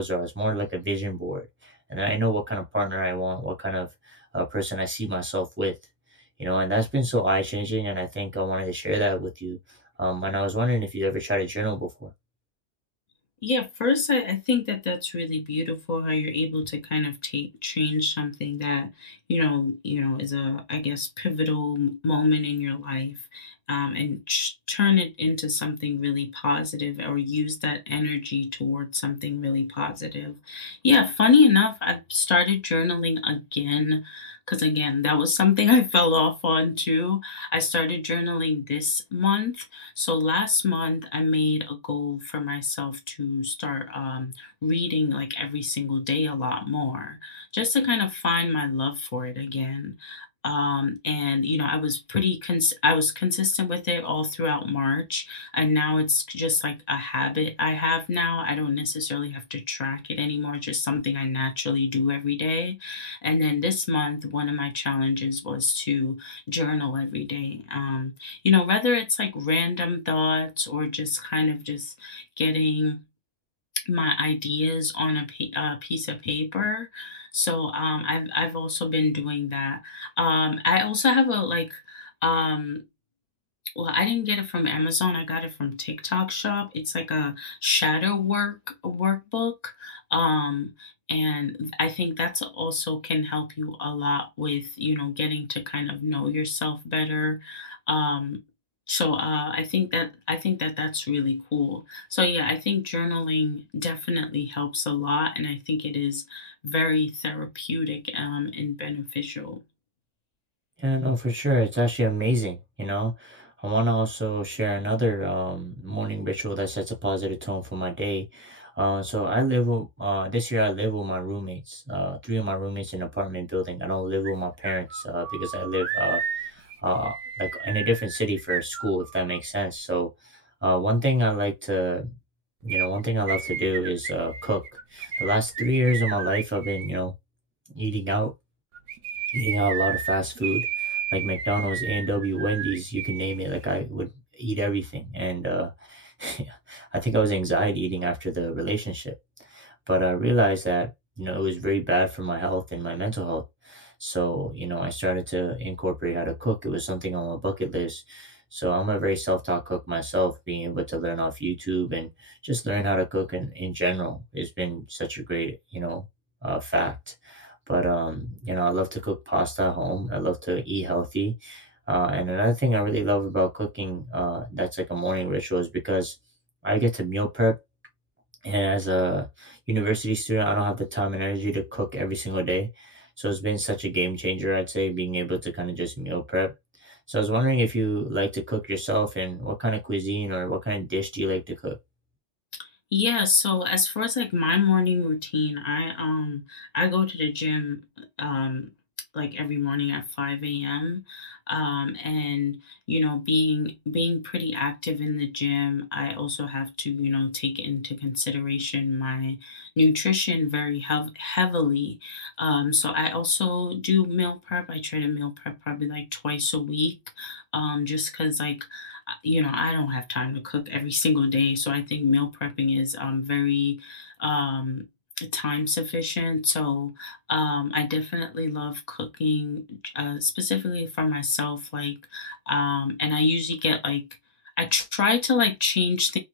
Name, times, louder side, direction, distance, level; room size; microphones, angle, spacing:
voice 1, 0.0-5.7 6.4-9.6 10.0-12.1 110.8-130.1 130.6-132.1 132.6-134.6 134.9-137.1 137.7-138.3 139.3-144.1 144.4-149.1 149.5-150.9 151.2-166.0 166.4-166.9 167.2-176.1 176.6-177.6 178.4-186.5 186.8-191.8, right 1 dB, 10° right, 0.7 m, -27 dB
voice 2, 13.4-73.0 73.8-82.8 83.8-98.4 98.9-109.6 192.6-198.7 199.1-224.9 225.2-234.1 234.6-236.2, left 4 dB, 45° left, 0.6 m, -26 dB
sound 1, 124.2-124.3 124.6-129.4 132.7-136.9 138.7-143.4 143.6-143.7, right 8 dB, 85° right, 0.9 m, -31 dB
2.6 x 2.3 x 3.2 m
omnidirectional pair, 1.2 m